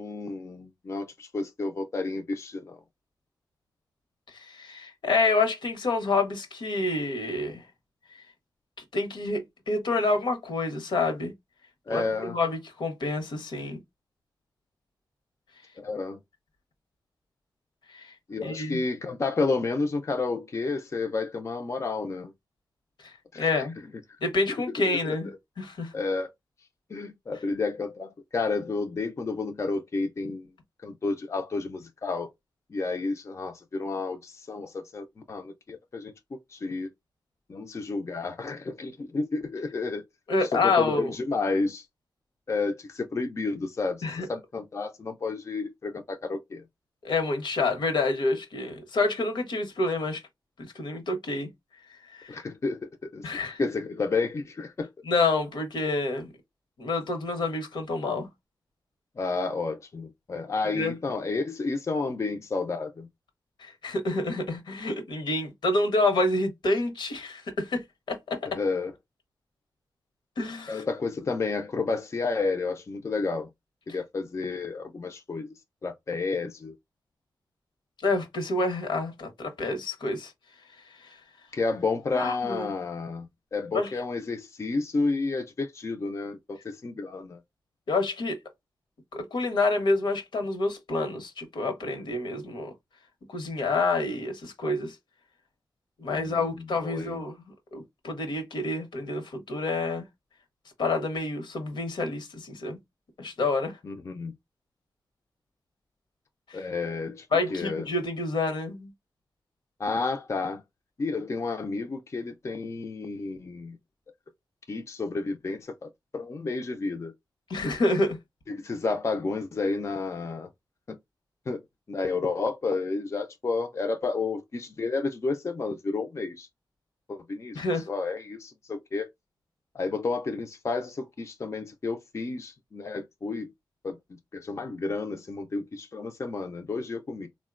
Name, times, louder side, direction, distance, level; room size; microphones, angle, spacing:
voice 1, 0.0-2.8 11.9-12.4 15.8-16.2 18.3-22.3 23.3-23.7 24.8-25.2 25.9-26.3 26.9-30.5 30.8-32.3 32.7-36.9 37.5-40.0 40.4-41.9 42.5-46.6 52.3-53.3 53.6-54.9 59.2-63.1 68.5-68.9 70.7-73.5 73.9-75.5 75.8-76.8 81.5-87.4 96.1-97.2 103.8-104.3 106.5-107.9 109.8-110.6 111.0-113.8 114.7-117.1 118.5-120.5 120.9-121.0 121.5-121.6 121.9-126.5 127.1-129.1 129.7-133.5 133.8-134.0 134.3-137.3, left 3 dB, 40° left, 0.4 m, -31 dB
voice 2, 4.3-7.6 8.9-11.3 11.9-13.8 17.9-18.1 18.4-18.8 23.3-23.7 24.2-25.3 25.6-25.9 40.3-41.1 44.0-44.3 47.0-50.2 50.7-51.5 52.1-52.4 53.2-53.6 55.1-56.3 56.8-58.3 60.7-60.9 63.6-68.4 70.4-70.8 78.0-80.3 81.0-81.2 82.1-82.8 83.7-83.9 87.9-88.4 89.1-92.7 93.3-95.0 96.0-97.4 97.7-100.1 100.8-102.8 103.2-103.8 106.5-106.6 107.3-108.9 117.5-118.2 127.5-127.8, left 3 dB, 80° left, 0.9 m, -28 dB
3.6 x 2.1 x 2.3 m
wide cardioid pair, 85°, 8 cm